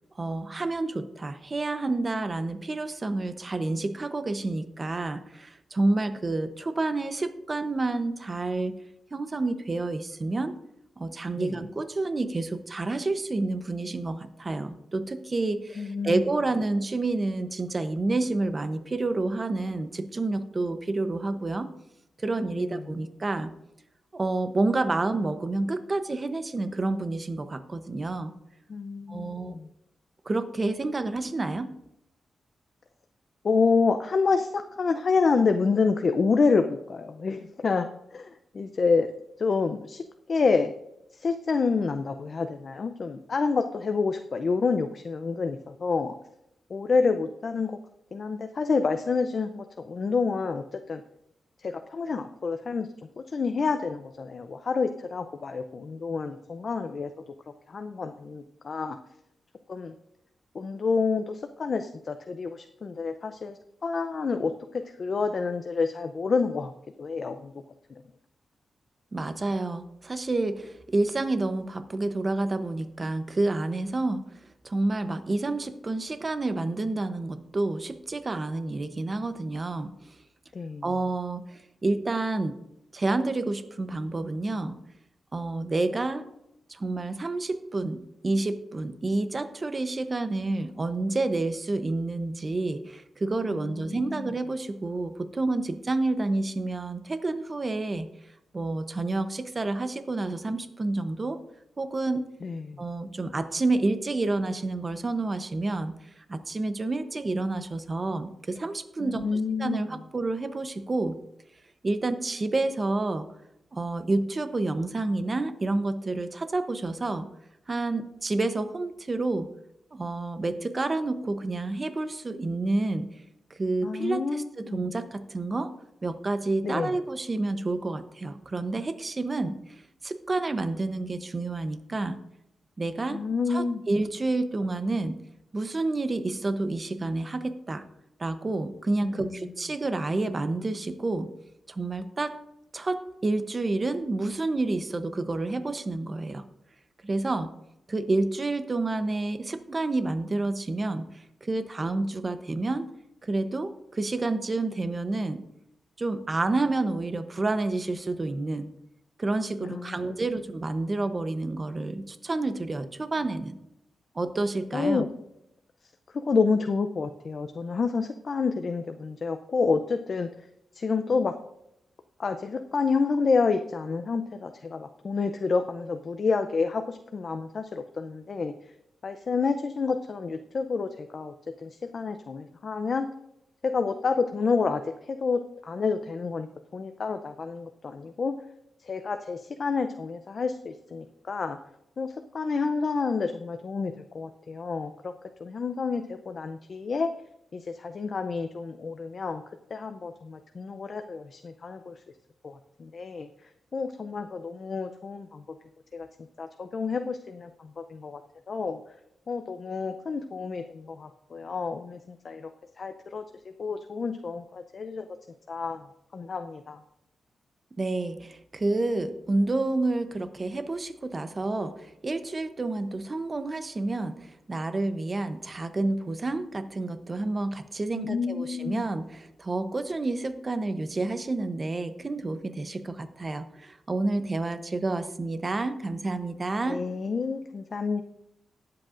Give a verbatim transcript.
어 '하면 좋다. 해야 한다.'라는 필요성을 잘 인식하고 계시니까 정말 그 초반에 습관만 잘 형성이 되어 있으면 어 장기간 네. 꾸준히 계속 잘하실 수 있는 분이신 것 같아요. 또 특히 음. 레고라는 취미는 진짜 인내심을 많이 필요로 하는 집중력도 필요로 하고요. 그런 일이다 네. 보니까 어 뭔가 마음 먹으면 끝까지 해내시는 그런 분이신 것 같거든요. 어 음. 그렇게 생각을 하시나요? 어 한 번 시작하면 하긴 하는데 문제는 그게 오래를 못 가요. 그러니까 이제 좀 쉽게 실증 난다고 해야 되나요? 좀 '다른 것도 해 보고 싶다.' 요런 욕심이 은근히 있어서 오래를 못 하는 것 같긴 한데 사실 말씀해 주신 것처럼 운동은 어쨌든 제가 평생 앞으로 살면서 좀 꾸준히 해야 되는 거잖아요. 뭐 하루 이틀 하고 말고 운동은 건강을 위해서도 그렇게 하는 거니까 쪼끔 운동도 습관을 진짜 들이고 싶은데 사실 습관을 어떻게 들여야 되는지를 잘 모르는 것 같기도 해요, 운동 같은 경우는. 맞아요. 사실 일상이 너무 바쁘게 돌아가다 보니까 그 안에서 정말 막 이삼십 분 시간을 만든다는 것도 쉽지가 않은 일이긴 하거든요. 네. 어 일단 제안 드리고 싶은 방법은요. 어 내가 정말 삼십 분, 이십 분 이 짜투리 시간을 언제 낼 수 있는지 그거를 먼저 생각을 해 음. 보시고 보통은 직장을 다니시면 퇴근 후에 뭐 저녁 식사를 하시고 나서 삼십 분 정도 혹은 네. 어 좀 아침에 일찍 일어나시는 걸 선호하시면 아침에 좀 일찍 일어나셔서 그 삼십 분 정도 시간을 음. 확보를 해 보시고 일단 집에서 어 유튜브 영상이나 이런 것들을 찾아보셔서 한 집에서 홈트로 어 매트 깔아 놓고 그냥 해 볼 수 있는 그 아. 필라테스 동작 같은 거 몇 가지 따라해 네. 보시면 좋을 것 같아요. 그런데 핵심은 습관을 만드는 게 중요하니까 내가 첫 음. 일 주일 동안은 '무슨 일이 있어도 이 시간에 하겠다.'라고 그냥 그 규칙을 아예 만드시고 정말 딱 첫 일 주일은 무슨 일이 있어도 그거를 해 보시는 거예요. 그래서 그 일 주일 동안의 습관이 만들어지면 그다음 주가 되면 그래도 그 시간쯤 되면은 좀 안 하면 오히려 불안해지실 수도 있는 그런 식으로 아. 강제로 좀 만들어 버리는 거를 추천을 드려요, 초반에는. 어떠실까요? 어. 그거 너무 좋을 것 같아요. 저는 항상 습관 들이는 게 문제였고 어쨌든 지금 또 막 아직 습관이 형성되어 있지 않은 상태라 제가 막 돈을 들여가면서 무리하게 하고 싶은 마음은 사실 없었는데 말씀해 주신 것처럼 유튜브로 제가 어쨌든 시간을 정해서 하면 제가 뭐 따로 등록을 아직 해도 안 해도 되는 거니까 돈이 따로 나가는 것도 아니고 제가 제 시간을 정해서 할 수 있으니까 좀 습관을 형성하는 데 정말 도움이 될 것 같아요. 그렇게 좀 형성이 되고 난 뒤에 이제 자신감이 좀 오르면 그때 한번 정말 등록을 해서 열심히 다녀볼 수 있을 것 같은데 어 정말 그거 너무 좋은 방법이고 제가 진짜 적용해 볼 수 있는 방법인 것 같아서 어 너무 큰 도움이 된 것 같고요. 오늘 진짜 이렇게 잘 들어 주시고 좋은 조언까지 해 주셔서 진짜 감사합니다. 네. 그 운동을 그렇게 해 보시고 나서 일 주일 동안 또 성공하시면 나를 위한 작은 보상 같은 것도 한번 같이 생각해 음. 보시면 더 꾸준히 습관을 유지하시는 데 큰 도움이 되실 것 같아요. 어 오늘 대화 즐거웠습니다. 감사합니다. 네. 감사합니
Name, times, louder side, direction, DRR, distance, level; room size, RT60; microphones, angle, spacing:
voice 1, 0.2-8.8 9.1-10.6 11.0-21.7 22.2-23.5 24.1-28.3 29.1-29.6 30.2-31.7 69.1-80.2 80.8-82.6 82.9-84.8 85.3-86.3 86.7-98.1 98.5-101.4 101.8-102.3 102.8-106.0 106.3-111.2 111.8-113.3 113.7-117.3 117.7-119.5 119.9-123.2 123.5-125.7 126.0-132.2 132.8-133.2 133.5-135.2 135.5-137.8 138.2-141.3 141.7-142.4 142.7-146.5 147.0-147.5 147.9-152.9 153.2-155.5 156.0-158.7 159.2-163.6 164.1-165.1 217.8-236.8, right 2 dB, 30° right, 10 dB, 0.7 m, -29 dB
voice 2, 15.8-16.3 22.6-22.8 28.7-29.7 33.4-37.9 38.1-39.1 39.4-40.0 40.3-40.7 41.1-46.1 46.7-47.8 48.1-51.0 51.6-52.9 53.2-57.1 57.7-59.0 59.7-59.9 60.5-66.7 67.0-67.5 67.9-68.0 80.5-80.9 93.5-94.3 102.4-102.8 109.0-109.8 123.8-124.8 126.6-126.9 133.1-133.8 139.0-139.5 159.6-160.2 164.7-165.1 166.1-170.3 170.7-171.3 172.2-178.5 179.0-183.1 183.6-186.5 186.7-188.3 188.9-191.6 192.0-195.1 195.4-197.1 197.5-199.4 199.7-201.9 202.4-203.3 203.7-205.4 205.9-206.1 206.4-208.2 208.5-208.8 209.3-212.5 212.8-213.2 213.6-215.1 215.5-215.9 216.1-216.8 227.9-228.8 236.7-238.0, left 4 dB, 50° left, 7 dB, 0.5 m, -28 dB
19.5 x 7.7 x 2.5 m, 0.84 s
wide cardioid pair, 120°, 0 cm